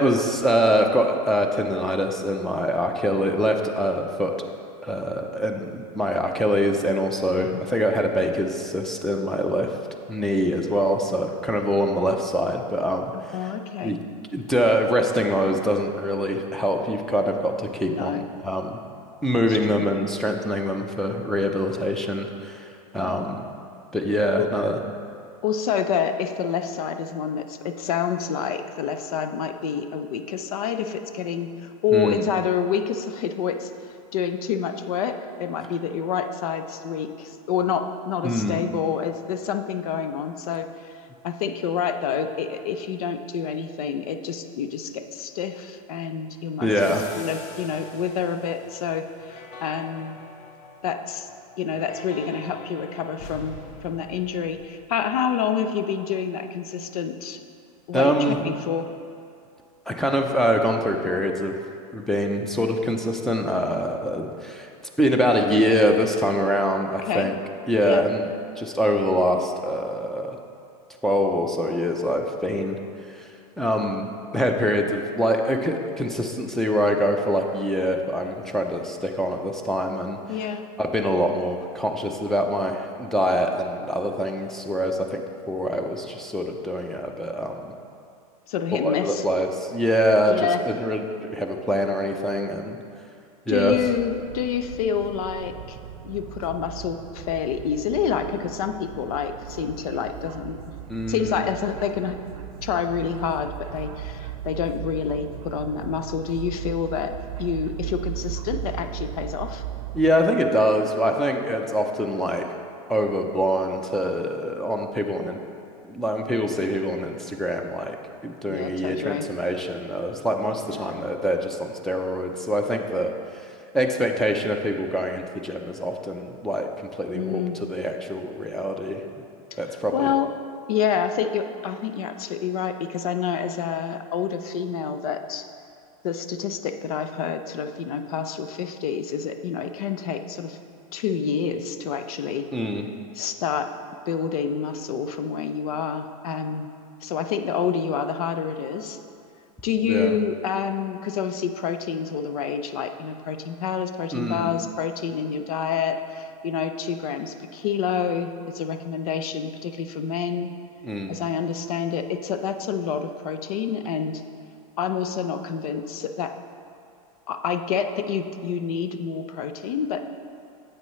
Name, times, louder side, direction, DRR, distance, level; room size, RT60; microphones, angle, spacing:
voice 1, 0.0-4.4 4.8-9.7 10.1-13.4 13.8-14.0 14.3-18.8 19.2-22.7 22.9-23.5 23.9-24.8 31.9-32.2 38.2-38.6 46.6-47.0 57.9-58.4 59.9-61.5 61.9-64.7 65.0-67.3 67.7-68.3 68.6-70.4 71.0-72.8 73.1-73.3 73.6-80.2 80.8-85.2 85.5-87.7 88.7-91.0 91.3-92.8 93.5-93.8 100.9-101.4 109.9-112.5 112.9-115.4 115.8-118.0 118.2-123.1 123.7-129.0 129.6-130.1 142.5-142.9 149.9-150.1 154.1-154.5 160.8-161.2, equal, ahead, 3 dB, 0.5 m, -24 dB
voice 2, 7.3-7.6 13.3-14.0 17.8-18.2 19.3-19.9 23.0-23.4 24.4-24.5 25.4-33.7 34.1-40.9 41.2-50.2 50.8-51.3 51.6-57.4 57.9-58.9 67.0-67.3 67.8-68.0 80.3-80.7 88.5-89.2 90.3-90.6 93.5-95.8 96.0-100.8 101.1-102.2 102.6-107.1 107.4-109.6 118.5-119.3 120.7-121.1 127.1-127.6 129.5-130.3 130.7-135.5 136.0-140.6 140.9-142.5 143.1-143.7 144.1-146.7 147.0-149.0 149.6-160.5 161.1-164.2 164.8-166.4 167.3-170.0, left 7 dB, 75° left, 9 dB, 0.6 m, -28 dB
sound 1, 46.7-55.2, left 4 dB, 40° left, 0.8 m, -44 dB
regional train, 93.5-110.1, right 11 dB, 70° right, 0.6 m, -37 dB
9.5 x 7.9 x 3.2 m, 2.4 s
supercardioid pair, 140°, 19 cm